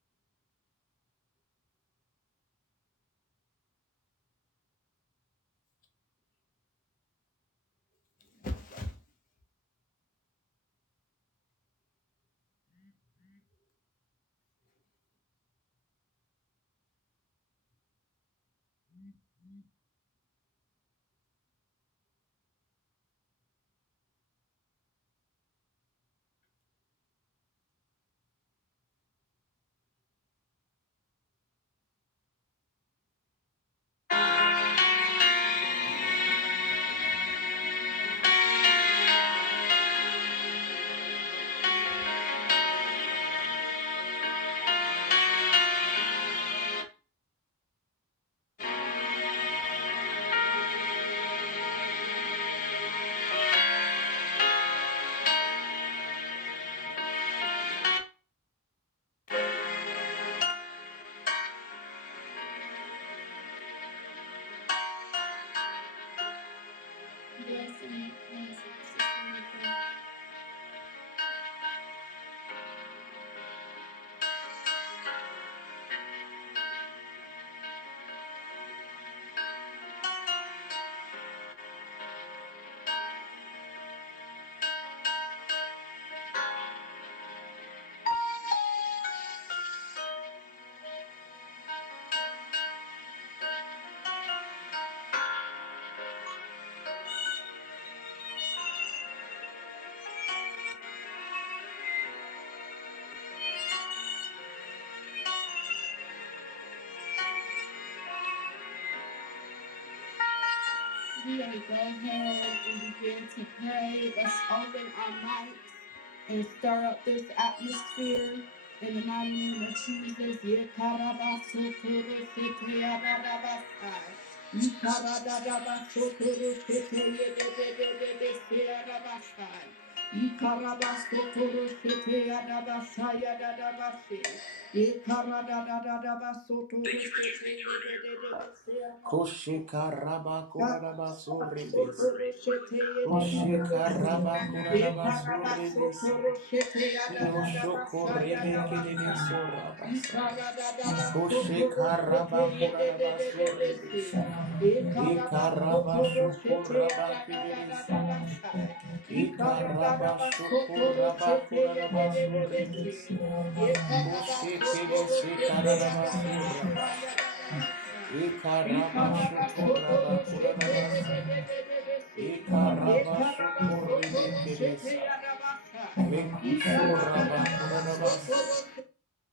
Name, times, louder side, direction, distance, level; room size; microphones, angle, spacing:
voice 1, 34.1-41.2 41.6-46.8 48.6-55.9 57.0-58.0 59.3-60.5 61.3-61.5 64.7-65.3 65.6-65.7 66.2-66.3 67.5-67.6 69.0-69.2 69.6-69.9 71.2-71.8 74.2-74.4 74.7-74.8 76.6-76.8 79.4-79.5 80.0-80.4 80.7-80.8 82.9-83.1 84.6-84.8 85.0-85.7 86.3-86.5 88.1-89.2 89.5-89.6 90.0-90.1 92.1-92.7 93.4-93.6 94.1-94.4 94.7-94.8 95.1-95.4 97.2-97.3 98.4-98.6 100.2-100.4 101.9-102.0 103.4-103.8 105.3-105.5 107.1-107.3 110.2-110.9 111.7-112.5 113.6-114.6 115.0-115.4 116.3-117.5 118.0-118.3 118.8-119.5 119.9-123.6 124.6-129.0 130.1-133.9 134.8-137.8 138.7-138.8 140.6-140.7 141.7-143.1 143.5-143.8 144.7-149.3 149.9-154.0 154.6-155.5 155.7-157.4 157.7-157.8 159.4-159.5 159.8-161.7 162.0-162.6 163.6-166.2 166.8-166.9 167.2-167.3 167.6-167.7 168.7-171.4 171.7-172.0 172.9-175.0 175.4-175.5 176.4-178.8, left 2 dB, 40° left, 0.5 m, -29 dB
voice 2, 139.0-141.9 143.0-146.2 147.1-150.3 151.1-153.9 155.0-158.0 158.7-158.8 159.1-163.2 164.0-166.9 168.1-171.2 172.1-175.1 176.0-178.5, right 4 dB, 35° right, 0.5 m, -33 dB
voice 3, 143.1-145.3 147.2-147.6 148.1-149.4 150.8-151.5 152.5-152.6 154.1-156.3 157.9-159.0 159.4-160.1 161.9-164.1 165.5-166.8 167.5-167.6 169.0-169.3 169.6-171.4 172.5-173.1 173.6-173.8 174.2-174.7 176.0-176.4 176.6-178.1, equal, 70° left, 1.1 m, -33 dB
2.7 x 2.2 x 2.6 m
head